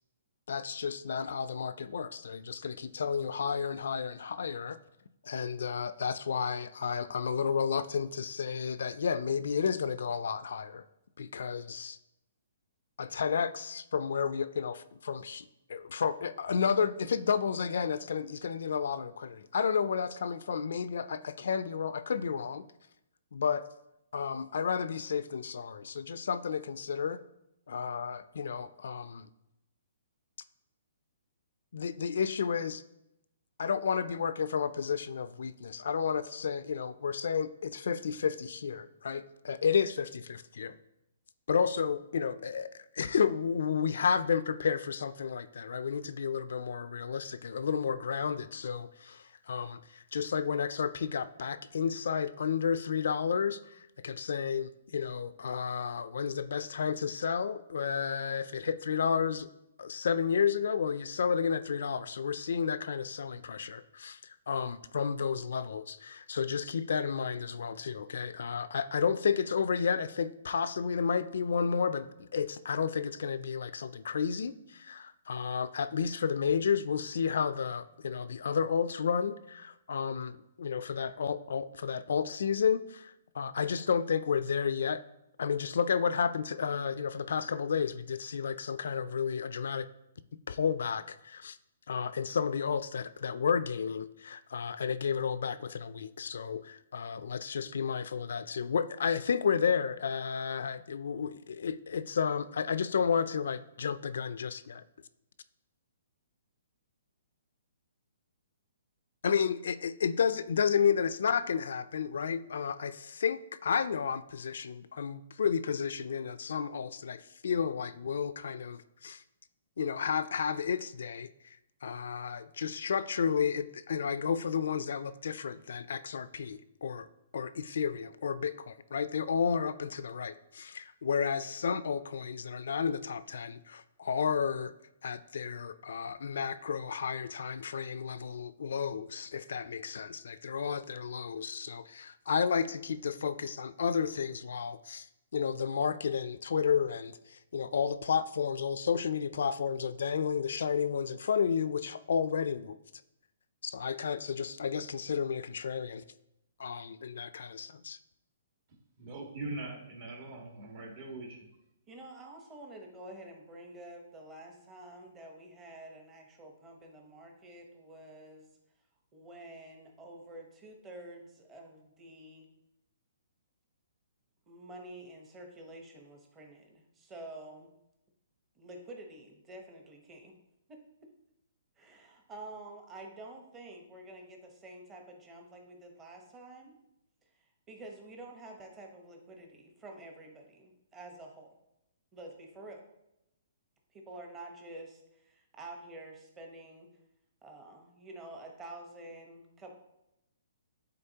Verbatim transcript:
That's just not how the market works. They're just going to keep telling you higher and higher and higher. And uh, that's why I'm, I'm a little reluctant to say that, yeah, maybe it is going to go a lot higher, because a ten X from where we, you know, from from another, if it doubles again, it's going to, he's going to need a lot of liquidity. I don't know where that's coming from. Maybe I, I can be wrong. I could be wrong, but um, I'd rather be safe than sorry. So just something to consider. Uh, you know, um, the the issue is, I don't want to be working from a position of weakness. I don't want to say, you know, we're saying it's fifty fifty here, right? It is fifty fifty here. But also, you know, we have been prepared for something like that, right? We need to be a little bit more realistic, a little more grounded. So um, just like when X R P got back inside under three dollars, I kept saying, you know, uh, when's the best time to sell? Uh, if it hit three dollars seven years ago, well, you sell it again at three dollars. So we're seeing that kind of selling pressure um, from those levels. So just keep that in mind as well too, okay? Uh, I, I don't think it's over yet. I think possibly there might be one more, but it's I don't think it's going to be like something crazy, uh, at least for the majors. We'll see how the, you know, the other alts run, um, you know, for that alt, alt for that alt season. Uh, I just don't think we're there yet. I mean, just look at what happened to, uh, you know, for the past couple of days. We did see like some kind of really a dramatic pullback uh, in some of the alts that, that were gaining, uh, and it gave it all back within a week. So uh, let's just be mindful of that too. We're, I think we're there. Uh, it, it, it's um, I, I just don't want to like jump the gun just yet. I mean, it, it doesn't doesn't mean that it's not going to happen, right? Uh, I think I know I'm positioned. I'm really positioned in on some alts that I feel like will kind of, you know, have have its day. Uh, just structurally, it, you know, I go for the ones that look different than X R P or or Ethereum or Bitcoin, right? They all are up and to the right, whereas some altcoins that are not in the top ten are at their uh, macro higher time frame level lows, if that makes sense. Like they're all at their lows. So I like to keep the focus on other things while, you know, the market and Twitter and, you know, all the platforms, all the social media platforms are dangling the shiny ones in front of you, which already moved. So I kind of, so just, I guess, consider me a contrarian um, in that kind of sense. No, you're not, you're not alone. I'm right there with you. You know, I also wanted to go ahead and bring up the last time that we had an actual pump in the market was when over two-thirds of the money in circulation was printed. So liquidity definitely came. um, I don't think we're going to get the same type of jump like we did last time, because we don't have that type of liquidity from everybody as a whole. Let's be for real. People are not just out here spending, uh, you know, a thousand,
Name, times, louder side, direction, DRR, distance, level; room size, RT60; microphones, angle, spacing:
voice 1, 0.5-4.8 5.2-10.8 11.2-12.0 13.0-22.7 23.3-23.7 24.1-27.2 27.7-29.3 31.7-32.8 33.6-40.8 41.5-59.5 59.8-85.0 85.4-89.9 90.5-91.6 91.9-104.8 109.2-119.2 119.8-127.1 127.3-134.7 135.0-145.1 145.3-152.8 153.6-156.0 156.6-158.0, left 6 dB, 70° left, 14 dB, 0.3 m, -32 dB
voice 2, 159.0-161.5, right 2 dB, 45° right, 0 dB, 1.6 m, -41 dB
voice 3, 161.9-168.5 169.1-172.5 174.5-177.7 178.5-180.3 180.7-181.1 181.8-186.8 187.3-191.5 192.1-192.8 193.9-196.9 197.4-199.7, right 1 dB, 15° right, 2 dB, 1.0 m, -49 dB
8.7 x 3.8 x 2.8 m, 0.86 s
hypercardioid pair, 145°, 0 cm